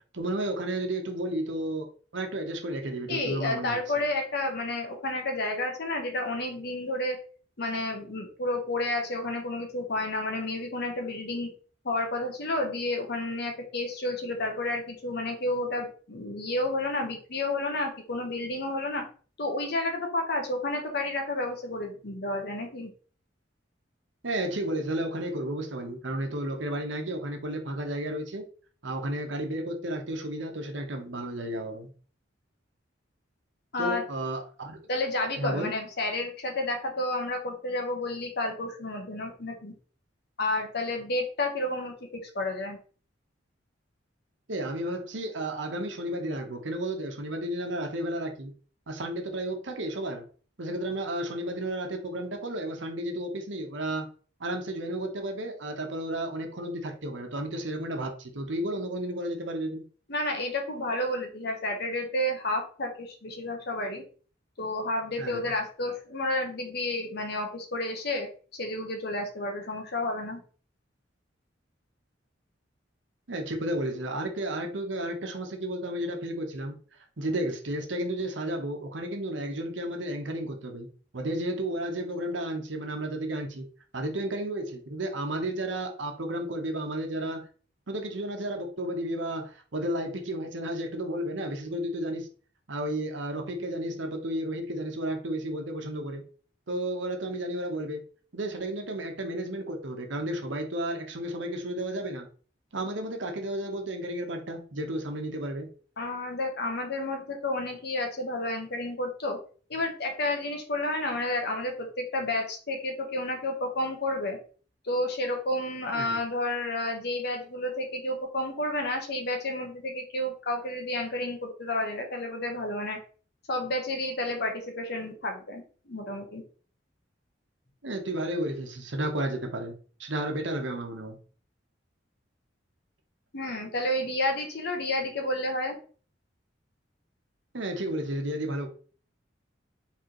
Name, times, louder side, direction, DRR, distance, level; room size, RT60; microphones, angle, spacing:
voice 1, 0.1-3.8 24.2-28.4 28.8-31.9 33.8-34.8 35.4-35.7 44.5-48.5 48.9-50.2 50.6-54.1 54.4-59.8 65.2-65.5 73.3-76.7 77.2-80.9 81.1-83.6 83.9-87.5 87.9-92.3 92.7-96.2 96.7-98.0 98.3-102.3 102.7-105.7 115.9-116.2 127.8-131.2 137.5-138.7, right 1 dB, 75° right, 4 dB, 1.0 m, -32 dB
voice 2, 3.1-7.2 7.6-11.5 11.8-19.0 19.4-22.9 33.7-34.0 34.9-39.7 40.4-42.8 60.1-64.0 64.6-70.4 106.0-109.4 109.7-114.4 114.8-123.0 123.5-126.4 133.3-135.8, left 1 dB, 60° left, 3 dB, 1.2 m, -31 dB
4.8 x 3.6 x 3.0 m, 0.41 s
head